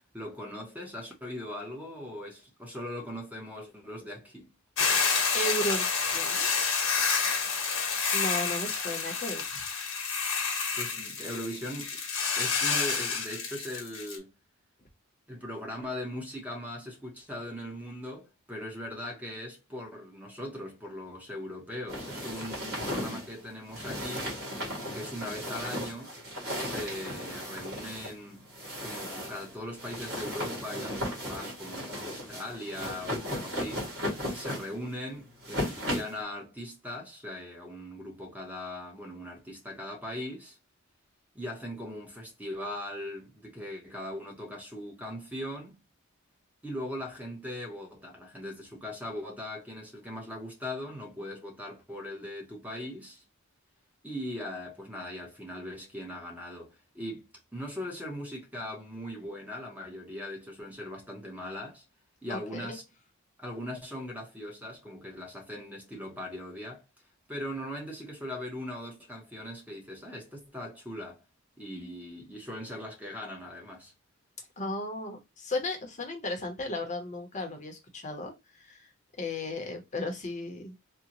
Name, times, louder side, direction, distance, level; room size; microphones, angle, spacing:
voice 1, 0.1-4.5 10.7-12.0 12.4-14.3 15.3-24.4 24.9-26.2 26.6-28.5 28.8-33.9 34.3-40.6 41.3-45.8 46.6-53.2 54.0-57.3 57.5-61.8 62.2-62.8 63.4-66.8 67.3-71.2 71.6-73.9, left 1 dB, 5° right, 0.7 m, -40 dB
Hiss / Boiling, 4.8-14.2, left 5 dB, 65° left, 0.8 m, -29 dB
voice 2, 5.3-6.5 8.1-9.7 62.3-62.8 74.6-78.9 79.2-80.7, left 1 dB, 35° left, 0.7 m, -35 dB
sound 1, 21.9-36.2, equal, 50° right, 2.0 m, -36 dB
3.7 x 2.0 x 2.9 m
head